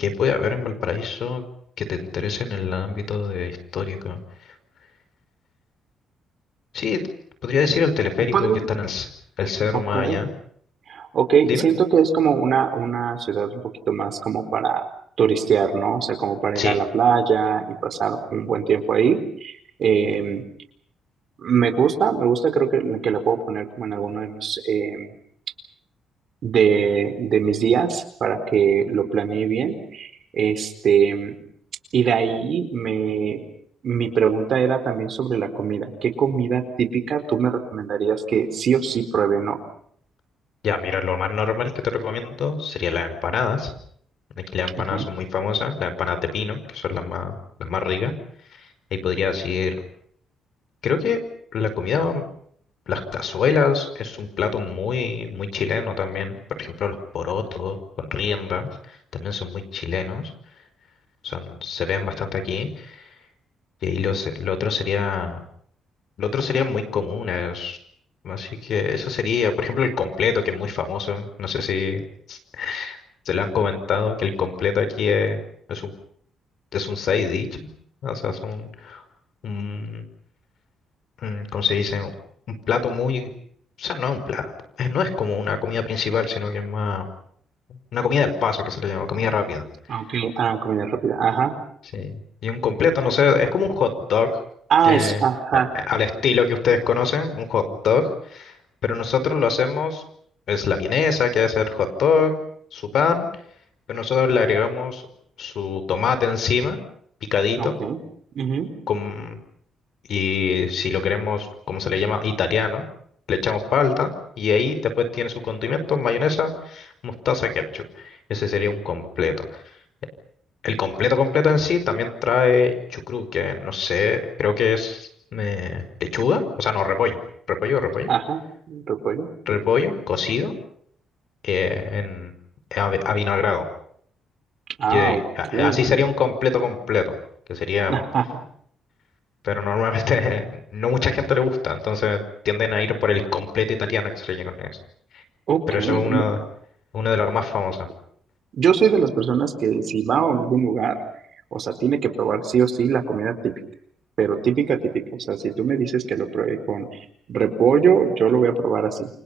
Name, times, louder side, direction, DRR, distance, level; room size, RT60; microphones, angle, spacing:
voice 1, 0.0-1.4 1.8-4.2 6.7-7.0 7.4-9.1 9.4-10.3 11.5-11.7 16.5-16.8 40.6-43.7 44.4-48.1 48.9-49.8 50.8-51.2 51.5-52.2 52.9-58.7 59.1-60.3 61.2-63.1 63.8-65.4 66.2-67.8 68.2-72.0 72.3-73.0 73.2-75.4 75.7-75.9 76.7-77.5 78.0-79.0 79.4-80.0 81.2-82.1 82.7-83.3 83.8-84.5 84.8-87.1 87.7-89.6 89.9-90.0 91.9-94.3 94.8-95.2 95.5-98.5 98.8-100.0 100.5-102.3 102.7-103.3 103.9-105.0 105.4-106.8 107.3-107.7 108.9-109.4 110.1-112.8 113.3-114.1 114.4-119.6 120.6-125.8 126.1-127.2 127.5-128.1 129.5-130.5 131.4-132.3 132.7-133.6 134.9-137.1 137.5-138.0 139.4-140.5 140.7-144.7 145.1-145.2 145.7-146.4 146.9-147.8, left 6 dB, 65° left, 11 dB, 5.2 m, -24 dB
voice 2, 8.3-8.6 9.7-10.2 10.9-13.6 13.9-14.8 15.2-20.4 21.4-25.1 26.4-31.4 31.9-33.5 33.8-39.6 44.9-45.1 89.9-91.5 94.7-95.7 107.6-108.0 108.4-108.7 128.1-128.4 128.7-129.3 134.8-135.2 135.5-135.8 137.9-138.2 145.5-146.3 148.5-151.0 151.5-153.5 154.2-155.0 155.3-156.9 157.3-159.1, right 7 dB, 55° right, 8 dB, 4.3 m, -22 dB
29.0 x 27.0 x 5.8 m, 0.64 s
cardioid pair, 115°, 0 cm